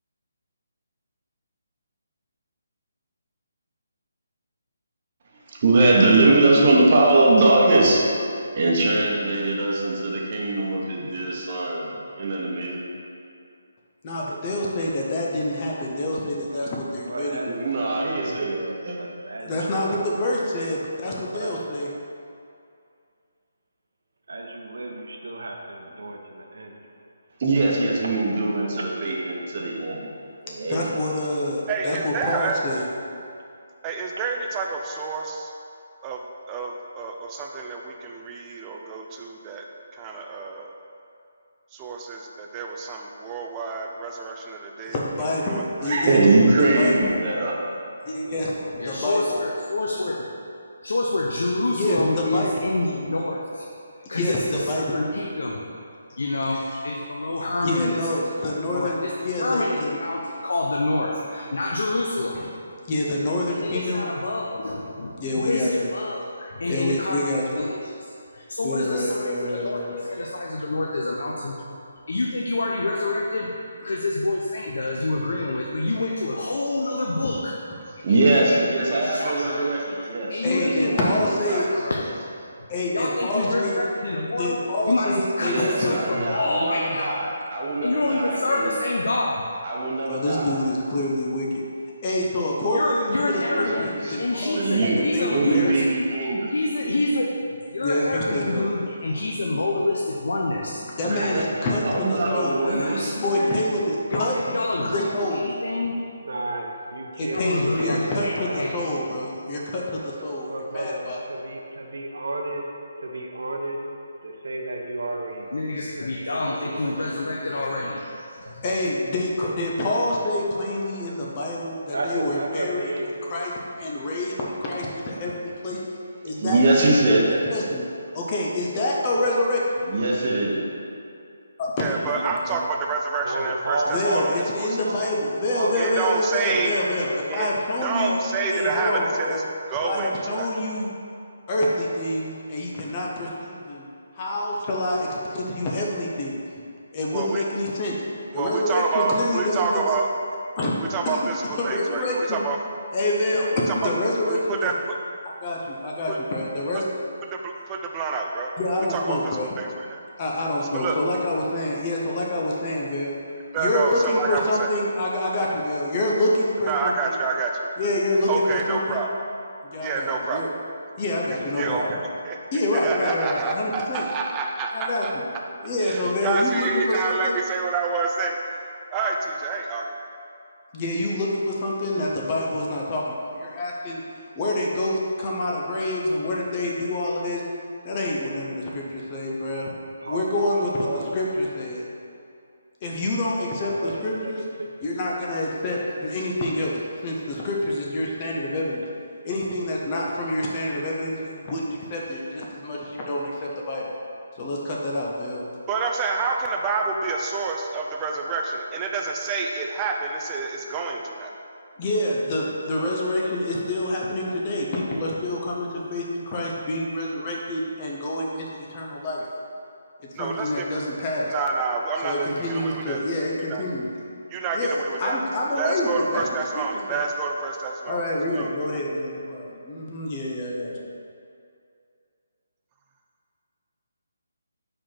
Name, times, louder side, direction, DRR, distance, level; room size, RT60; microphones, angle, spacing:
voice 1, 5.6-8.0 8.5-12.8 17.5-19.0 27.4-30.1 30.4-30.8 45.9-47.5 78.0-81.0 81.5-81.6 85.4-88.7 89.6-90.6 93.5-93.6 94.0-94.2 94.6-95.0 95.3-96.5 101.0-101.4 101.8-103.1 126.4-127.4 129.9-130.6, right 2 dB, 35° right, -3 dB, 1.0 m, -21 dB
voice 2, 14.0-17.3 19.4-21.9 30.7-32.9 44.9-46.3 46.6-47.2 48.1-49.4 51.7-52.5 54.1-55.0 57.6-59.9 62.3-62.4 62.9-64.1 65.2-65.9 66.7-67.6 68.6-70.1 73.8-73.9 80.4-81.7 82.7-83.8 84.4-86.0 90.1-91.6 92.0-95.8 97.8-98.7 101.0-102.6 103.0-104.3 104.8-105.4 107.2-111.2 117.6-117.7 118.6-122.9 123.3-126.0 126.2-127.1 127.5-127.9 128.1-129.8 131.6-132.2 132.4-132.6 133.9-138.2 138.5-139.4 139.8-140.9 141.5-143.9 144.2-146.4 146.9-148.0 148.3-149.8 150.5-150.7 151.0-152.4 152.9-154.7 155.2-156.9 158.6-159.5 160.2-163.2 163.6-167.1 167.8-169.0 169.6-170.5 171.0-172.0 172.5-174.1 174.7-175.2 175.6-177.4 180.7-184.0 184.4-187.4 187.8-189.7 190.1-191.8 192.8-194.4 194.8-198.8 199.2-204.0 204.3-205.4 211.8-219.3 220.1-221.3 222.0-223.9 224.5-226.2 226.6-227.0 227.8-230.9, left 1 dB, 25° left, -3 dB, 0.6 m, -27 dB
voice 3, 17.1-18.6 19.0-20.1 21.3-21.6 24.3-26.8 34.4-34.5 106.2-108.7 110.1-112.7 113.0-113.9 114.2-115.5 115.9-118.5 120.9-121.4 121.9-123.1 133.2-135.0 135.5-136.0 138.0-138.3 190.0-190.2 190.6-191.3 193.8-194.8, right 2 dB, 80° right, 1 dB, 0.9 m, -33 dB
voice 4, 31.7-32.6 33.8-35.5 36.0-36.2 36.5-39.6 39.9-40.7 41.7-45.0 45.5-46.1 131.8-133.8 134.2-134.3 135.8-136.7 137.3-137.5 137.8-139.4 139.7-140.5 147.1-147.4 148.3-150.1 150.8-152.6 153.8-153.9 154.3-154.7 157.3-158.5 158.9-160.0 160.7-161.0 163.5-164.7 166.7-167.7 168.3-169.1 169.8-170.4 171.6-172.0 172.2-172.4 172.7-175.1 175.8-178.6 178.9-180.0 205.7-211.3 220.1-220.7 221.3-223.0 223.5-223.6 224.3-225.2 225.6-228.0 228.3-228.5, right 4 dB, 15° right, 1 dB, 0.4 m, -28 dB
voice 5, 48.2-50.3 50.8-53.7 54.1-55.6 56.2-58.0 58.4-62.4 63.5-67.2 67.6-71.6 72.1-73.5 73.8-77.6 78.1-81.2 81.5-82.0 82.9-84.6 84.9-87.3 87.8-89.4 92.7-95.9 96.5-97.3 97.7-100.8 102.6-103.6 104.1-105.9 107.3-108.7 115.5-118.0 118.5-118.6, left 2 dB, 75° left, -1 dB, 0.7 m, -27 dB
5.1 x 4.4 x 5.7 m, 2.5 s
hypercardioid pair, 175°, 0 cm